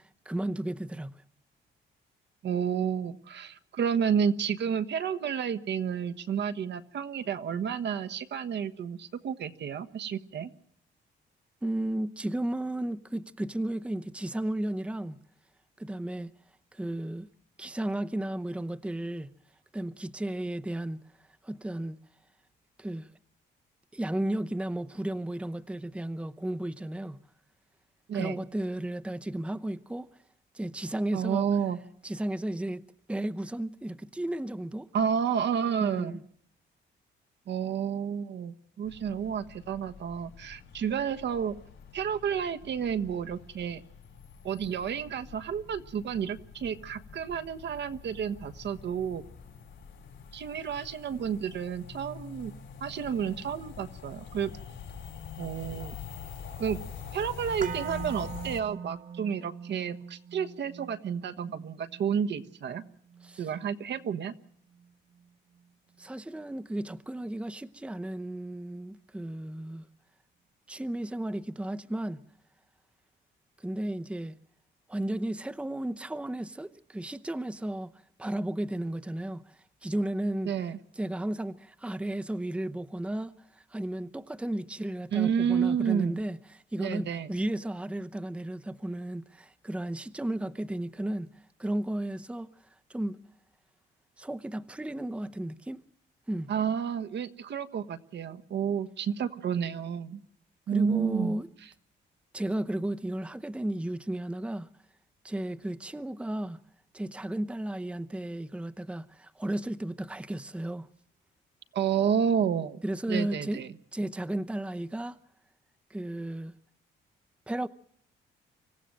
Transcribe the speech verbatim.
그만두게 되더라고요. 오. 그러면은 지금은 패러글라이딩을 주말이나 평일에 얼마나 시간을 좀 쓰고 계세요? 하실 때? 음, 지금은 그, 그 친구가 이제 지상훈련이랑, 그 다음에 그 기상학이나 뭐 이런 것들, 그 다음에 기체에 대한 어떤 그 양력이나 뭐 부력 뭐 이런 것들에 대한 거 공부 있잖아요. 그런 네. 것들을 갖다가 지금 하고 있고, 이제 지상에서, 어. 지상에서 이제 배구선 이렇게 뛰는 정도? 아, 음, 아, 오, 그러시면, 우와, 대단하다. 주변에서 패러글라이딩을 뭐 이렇게 어디 여행 가서 한 번, 두 번 이렇게 가끔 하는 사람들은 봤어도 취미로 하시는 분들은 처음, 하시는 분은 처음 봤어요. 그, 어, 그 패러글라이딩 하면 어때요? 막 좀 이렇게 스트레스 해소가 된다던가 뭔가 좋은 게 있어요? 그걸 해- 해보면? 사실은 그게 접근하기가 쉽지 않은 그 취미 생활이기도 하지만, 근데 이제 완전히 새로운 차원에서 그 시점에서 바라보게 되는 거잖아요. 기존에는 네. 제가 항상 아래에서 위를 보거나 아니면 똑같은 위치를 갖다가 보거나 음, 그랬는데, 이거는 네네. 위에서 아래로다가 내려다 보는 그러한 시점을 갖게 되니까는 그런 거에서 좀 속이 다 풀리는 것 같은 느낌? 음. 아, 왜, 그럴 것 같아요. 오, 진짜 그러네요. 그리고 음, 제가 그리고 이걸 하게 된 이유 중에 하나가, 제 그 친구가 제 작은 딸 아이한테 이걸 갖다가 어렸을 때부터 가르쳤어요. 어, 그래서 제, 네네네. 제 작은 딸 아이가 그 패러,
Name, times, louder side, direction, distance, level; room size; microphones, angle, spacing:
voice 1, 0.2-1.2 11.6-15.2 15.8-16.3 16.7-17.3 17.6-19.3 19.7-21.0 21.4-22.0 22.8-23.1 23.9-27.2 28.1-30.1 30.5-31.4 32.0-32.8 33.1-34.9 35.8-36.2 63.2-63.5 66.0-69.9 70.7-72.2 73.6-74.4 74.9-77.9 78.2-80.5 81.0-91.3 91.6-92.5 92.9-93.2 94.2-95.8 96.3-96.5 100.7-101.5 102.3-104.7 105.2-106.6 106.9-110.9 112.8-113.6 113.9-115.2 115.9-116.5 117.5-117.7, right 1 dB, 5° right, 0.8 m, -34 dB
voice 2, 2.4-10.5 28.1-28.4 31.1-31.8 34.9-36.2 37.5-41.6 41.9-43.8 44.4-49.2 50.3-52.5 52.8-54.5 55.4-56.0 56.6-56.8 57.1-62.8 63.4-64.3 80.5-80.8 85.1-86.2 86.8-87.3 96.5-100.2 100.7-101.4 111.7-112.8 113.1-113.7, right 7 dB, 60° right, 1.3 m, -30 dB
sound 1, 38.8-58.6, left 7 dB, 75° left, 5.7 m, -46 dB
sound 2, 57.6-65.7 66.0-66.1, right 6 dB, 40° right, 1.1 m, -44 dB
25.5 x 15.0 x 7.7 m
cardioid pair, 90°, 20 cm